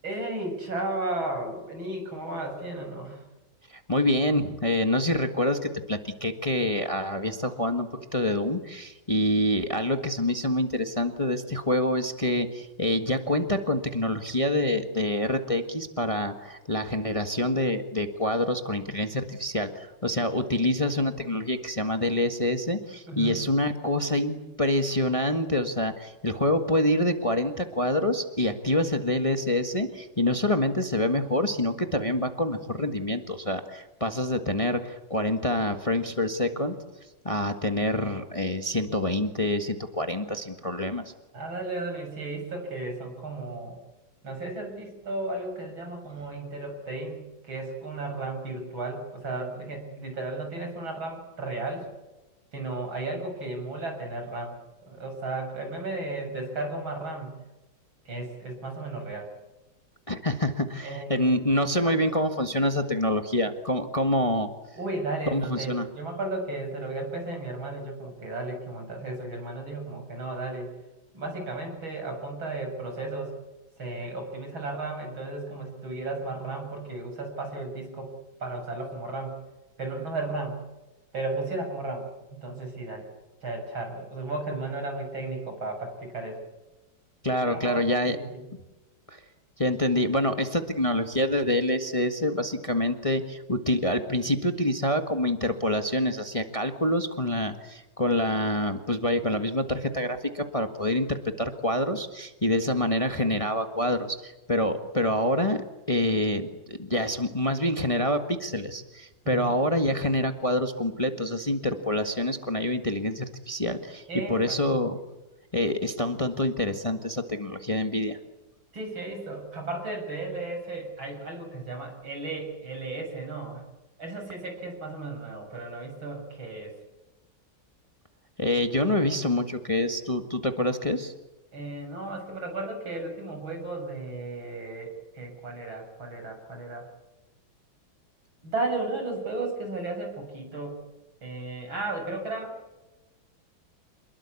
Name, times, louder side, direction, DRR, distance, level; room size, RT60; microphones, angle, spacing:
voice 1, 0.0-3.2 23.1-23.4 41.3-43.8 44.2-51.9 52.5-57.3 58.1-59.3 60.8-61.3 61.9-62.0 64.7-70.7 71.1-73.3 73.8-78.1 78.4-79.4 79.8-80.6 81.1-82.1 82.3-83.1 83.4-86.4 87.4-88.5 109.3-109.6 114.1-114.8 118.7-123.6 124.0-126.7 131.5-136.9 138.4-140.8 141.2-142.6, right 2 dB, 80° right, 4 dB, 7.6 m, -34 dB
voice 2, 3.7-36.7 37.2-41.0 60.1-64.5 65.3-65.9 87.2-88.2 89.1-89.2 89.6-115.0 115.5-118.2 128.4-131.1, left 1 dB, 20° left, 7 dB, 1.5 m, -26 dB
27.5 x 21.0 x 8.4 m, 1.0 s
omnidirectional pair, 2.2 m